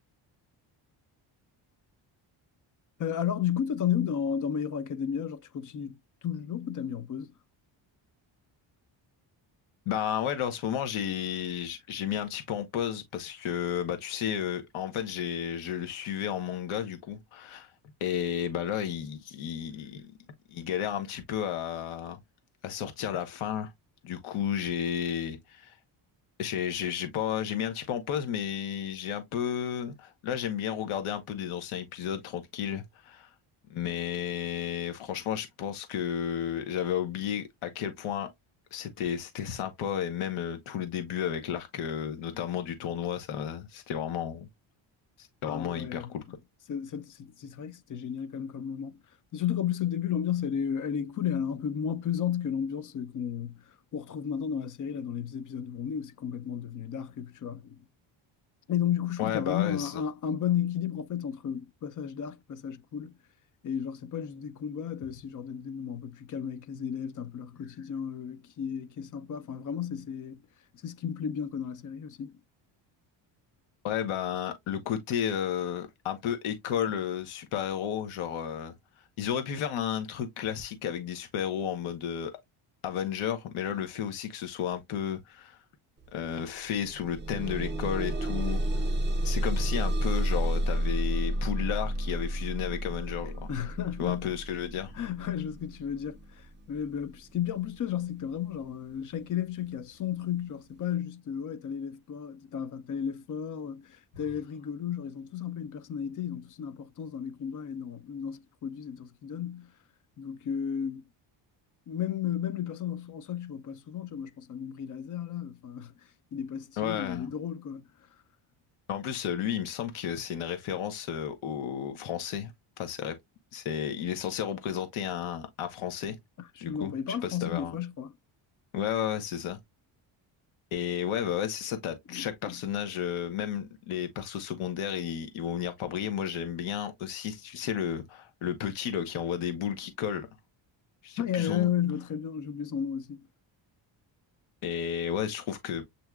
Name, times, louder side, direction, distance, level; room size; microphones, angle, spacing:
voice 1, 3.0-7.3 45.4-46.2 46.7-49.0 49.3-57.9 58.7-63.2 63.6-70.4 70.7-72.4 93.5-94.3 94.9-109.7 110.2-111.0 111.9-115.9 116.3-117.8 126.6-128.1 132.1-132.6 141.2-143.3, left 9 dB, 40° left, 0.5 m, -33 dB
voice 2, 9.9-17.7 18.0-20.1 20.5-22.2 22.6-23.7 24.0-25.8 26.4-33.3 33.7-38.3 38.7-44.5 45.2-46.2 59.2-60.0 73.8-82.3 82.8-85.6 86.1-88.8 89.2-93.5 94.0-94.9 116.8-117.3 118.9-122.5 122.8-123.2 123.5-126.2 126.6-126.9 127.2-127.8 128.7-129.6 130.7-140.3 141.0-141.7 144.6-145.8, left 9 dB, 80° left, 1.1 m, -32 dB
sound 1, 86.0-86.2 86.5-97.5 98.3-98.4 98.9-99.0, right 1 dB, 20° right, 0.7 m, -31 dB
7.8 x 2.8 x 2.3 m
cardioid pair, 130°, 48 cm